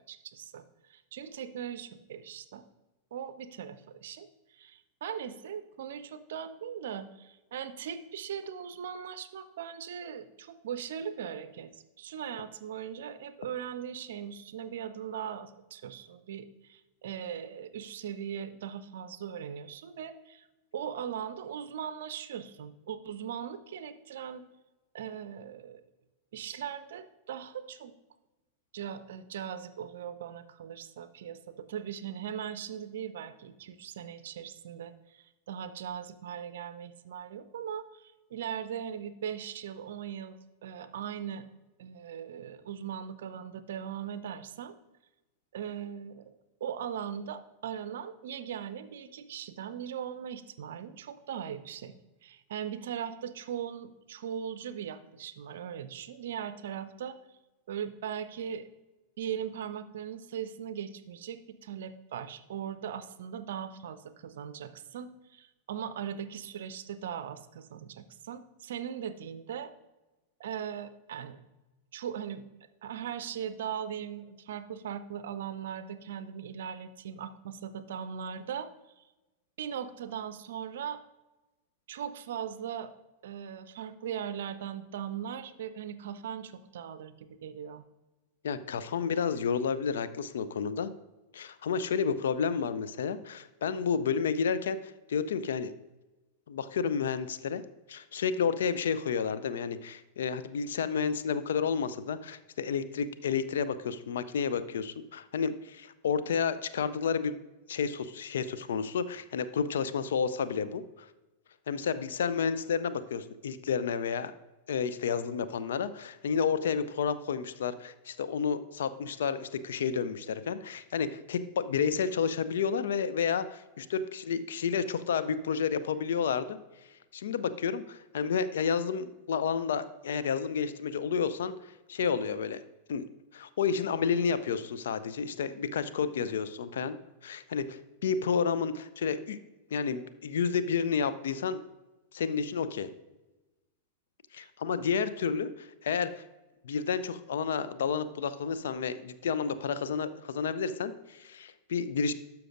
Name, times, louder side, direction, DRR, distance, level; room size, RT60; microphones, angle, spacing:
voice 1, 0.1-0.6 0.9-2.6 3.1-4.3 4.5-11.7 12.0-20.5 20.7-24.4 24.9-25.8 26.3-27.9 28.7-41.4 41.8-44.7 45.5-46.3 46.6-51.9 52.2-57.2 57.7-58.7 59.2-69.7 70.4-71.4 71.9-72.4 72.8-78.7 79.0-79.1 79.6-81.0 81.9-82.9 83.2-87.8 144.4-144.5, right 8 dB, 60° right, 13 dB, 0.5 m, -39 dB
voice 2, 88.4-90.9 91.3-95.7 96.5-97.6 97.9-107.4 107.7-111.1 111.7-114.3 114.7-126.6 127.1-132.6 132.9-133.0 133.3-139.4 139.7-141.6 142.1-142.9 144.3-146.2 146.6-152.1, left 6 dB, 60° left, 13 dB, 0.4 m, -31 dB
12.5 x 5.8 x 2.5 m, 1.1 s
figure-of-eight pair, 90°, 0 cm